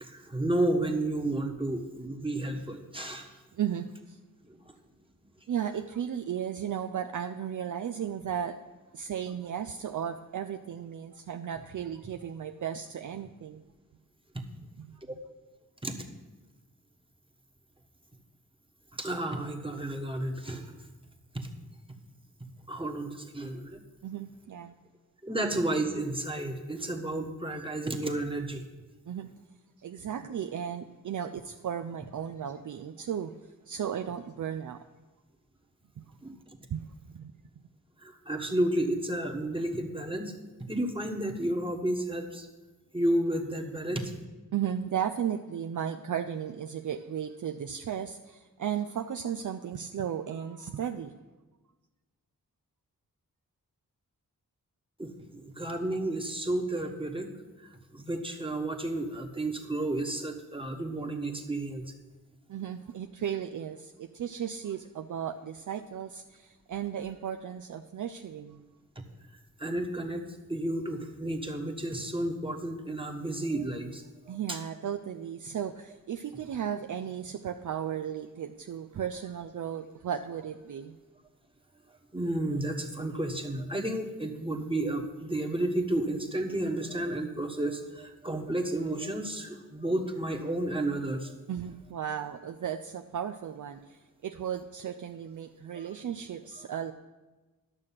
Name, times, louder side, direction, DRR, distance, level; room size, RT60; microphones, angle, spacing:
voice 1, 0.0-3.4 4.4-4.6 15.8-16.0 18.9-20.7 21.3-21.5 22.7-23.8 25.2-28.6 36.2-36.3 38.0-40.3 40.7-42.5 42.9-44.1 55.0-57.3 57.9-61.8 69.6-70.2 70.5-74.6 82.1-91.3 95.7-95.8, right 1 dB, 15° right, 2 dB, 1.3 m, -32 dB
voice 2, 3.5-4.2 5.5-8.5 8.9-13.7 14.8-15.0 24.0-24.7 29.1-29.3 29.8-33.3 33.7-34.8 36.0-36.1 36.7-37.3 44.5-51.1 62.5-68.6 74.3-80.9 91.5-96.9, right 9 dB, 60° right, 6 dB, 0.5 m, -35 dB
11.5 x 6.5 x 5.8 m, 1.2 s
cardioid pair, 70°, 35 cm